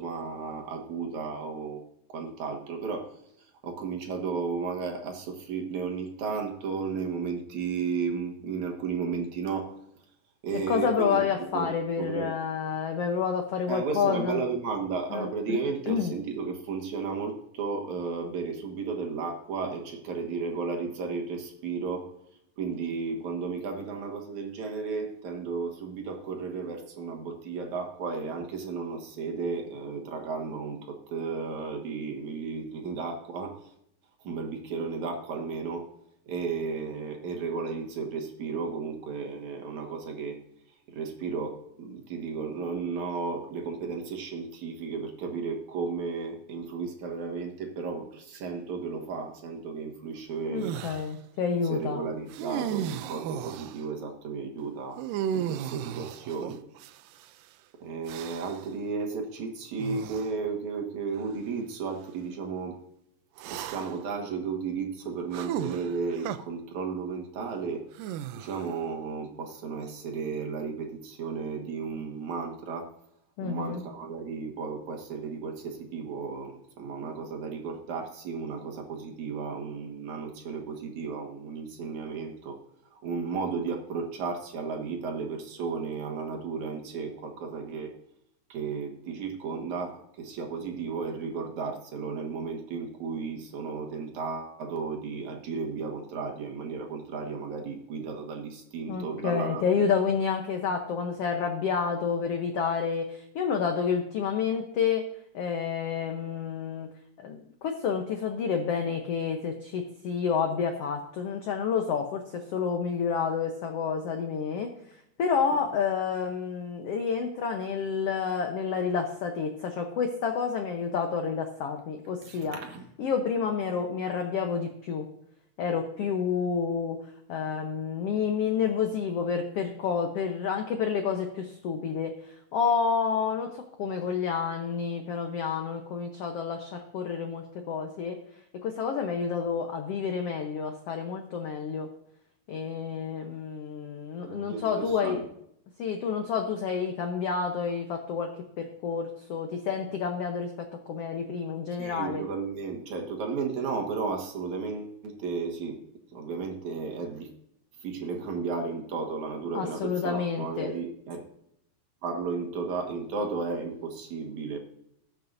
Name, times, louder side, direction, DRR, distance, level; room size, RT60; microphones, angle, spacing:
voice 1, 0.0-1.8 2.1-9.8 10.4-11.3 11.5-12.3 13.7-22.1 22.6-33.7 34.2-35.9 36.3-40.4 40.9-50.8 51.6-55.0 55.3-56.6 57.8-62.8 63.4-67.8 68.3-72.9 73.4-82.6 82.9-87.9 88.5-99.6 122.2-122.9 144.3-145.2 151.8-155.8 156.1-157.3 157.8-161.3 162.0-164.6, right 5 dB, 65° right, 2 dB, 2.7 m, -34 dB
voice 2, 10.7-14.4 15.1-15.6 15.9-16.1 50.5-52.0 73.4-73.8 98.9-105.0 105.3-106.9 107.2-114.7 115.2-122.6 123.0-125.0 125.6-127.0 127.3-138.2 138.6-141.9 142.5-145.2 145.8-148.3 148.6-150.5 150.9-152.2 159.5-160.7, left 6 dB, 75° left, 5 dB, 1.4 m, -29 dB
sound 1, 50.6-51.1 52.3-53.8 55.0-57.3 58.1-58.7 59.8-60.3 61.1-61.3 63.4-64.1 65.3-66.4 67.9-68.8, right 10 dB, 85° right, 2.3 m, -35 dB
19.5 x 7.6 x 2.6 m, 0.75 s
omnidirectional pair, 3.9 m